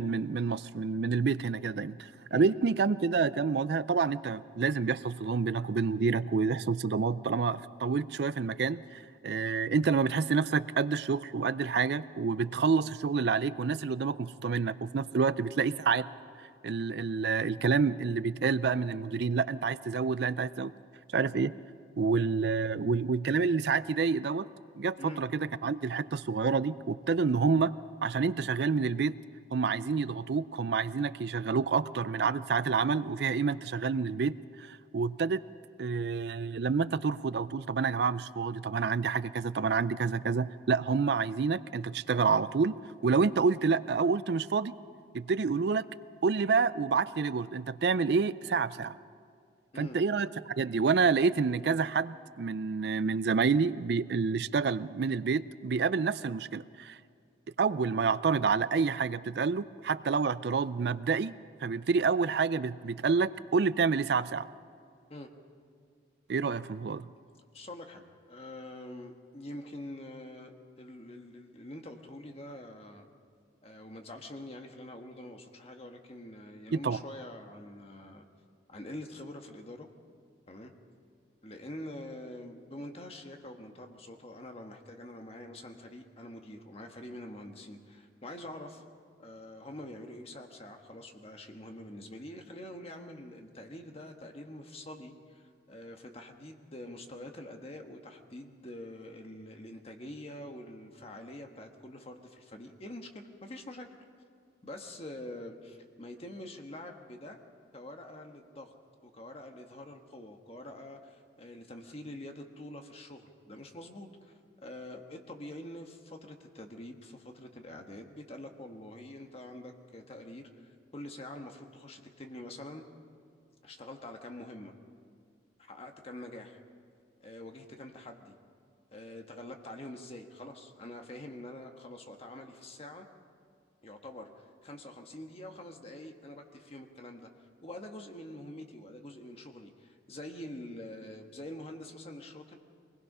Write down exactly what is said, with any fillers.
من من مصر، من من البيت هنا كده دايما. قابلتني كام كده كام مواجهه. طبعا انت لازم بيحصل صدام بينك وبين مديرك، ويحصل صدامات طالما طولت شويه في المكان. آه، انت لما بتحس نفسك قد الشغل وقد الحاجه، وبتخلص الشغل اللي عليك، والناس اللي قدامك مبسوطه منك، وفي نفس الوقت بتلاقي ساعات ال ال الكلام اللي بيتقال بقى من المديرين، لا انت عايز تزود، لا انت عايز تزود، مش عارف ايه. وال وال والكلام اللي ساعات يضايق دوت. جت فتره كده كان عندي الحته الصغيره دي، وابتدوا ان هم عشان انت شغال من البيت، هم عايزين يضغطوك، هم عايزينك يشغلوك اكتر من عدد ساعات العمل، وفيها ايه ما انت شغال من البيت. وابتدت آه، لما انت ترفض او تقول طب انا يا جماعه مش فاضي، طب انا عندي حاجه كذا، طب انا عندي كذا كذا، لا هم عايزينك انت تشتغل على طول. ولو انت قلت لا او قلت مش فاضي، يبتدي يقولوا لك قول لي بقى وابعت لي ريبورت انت بتعمل ايه ساعه بساعه. فانت ايه رايك في الحاجات دي؟ وانا لقيت ان كذا حد من من زمايلي بي اللي اشتغل من البيت بيقابل نفس المشكله. اول ما يعترض على اي حاجه بتتقال له، حتى لو اعتراض مبدئي، فبيبتدي اول حاجه بت- بيتقال لك قول لي بتعمل ايه ساعه بساعه. مم. ايه رايك في الموضوع ده؟ بص اقول لك حاجه. أم، يمكن آه، ال- ال- ال- اللي انت قلته لي ده، آه، وما تزعلش مني يعني في اللي انا هقوله ده، ما بقصدش حاجه، ولكن آه، اكيد ينم طبعا. شويه عن آه، عن قله خبره في الاداره. تمام. لان آه، بمنتهى الشياكه وبمنتهى البساطه، انا لو محتاج، انا لو معايا مثلا فريق، انا مدير ومعايا فريق من المهندسين، وعايز اعرف آه، هم بيعملوا ايه ساعه بساعه، خلاص وده شيء مهم بالنسبه لي، خلينا نقول يا عم ال- التقرير ده تقرير مفصلي آه، في تحديد مستويات الاداء، وتحديد آه، ال- الانتاجيه والفعاليه بتاعت كل فرد في الفريق. ايه المشكله؟ مفيش مشاكل. بس آه، ما يتمش اللعب بده كورقة للضغط، وكورقة لإظهار القوة، وكورقة آه، لتمثيل اليد الطولة في الشغل. ده مش مظبوط. آه، الطبيعي إن في فترة التدريب، في فترة الإعداد، بيتقال لك والله أنت عندك تقرير كل ساعة المفروض تخش تكتب لي مثلا اشتغلت على كام مهمة، حققت كام نجاح، آه، واجهت كام تحدي، آه، تغلبت عليهم ازاي. خلاص انا فاهم ان انا خلاص وقت عملي في الساعة يعتبر خمسة وخمسين دقيقة وخمس دقايق أنا بكتب فيهم الكلام ده، وبقى ده جزء من مهمتي، وبقى ده جزء من شغلي. زي ال- زي المهندس مثلا الشاطر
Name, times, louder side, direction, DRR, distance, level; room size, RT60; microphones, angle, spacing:
voice 1, 0.0-16.1 16.4-20.7 21.1-21.5 22.0-24.5 24.8-27.7 28.0-29.1 29.5-35.4 35.8-42.7 43.0-44.7 45.1-45.9 46.2-48.9 49.8-57.0 57.6-64.5 66.3-67.1 76.8-77.0, right 5 dB, 65° right, 16 dB, 0.4 m, -28 dB
voice 2, 67.5-70.5 70.8-73.0 73.6-78.3 78.7-79.9 80.5-80.7 81.4-88.8 89.2-103.9 104.6-107.4 107.7-108.7 109.0-114.3 114.6-122.8 123.6-124.7 125.6-126.6 127.2-128.3 128.9-133.0 133.8-142.6, left 1 dB, 35° left, 4 dB, 1.4 m, -45 dB
24.5 x 20.0 x 5.5 m, 2.2 s
head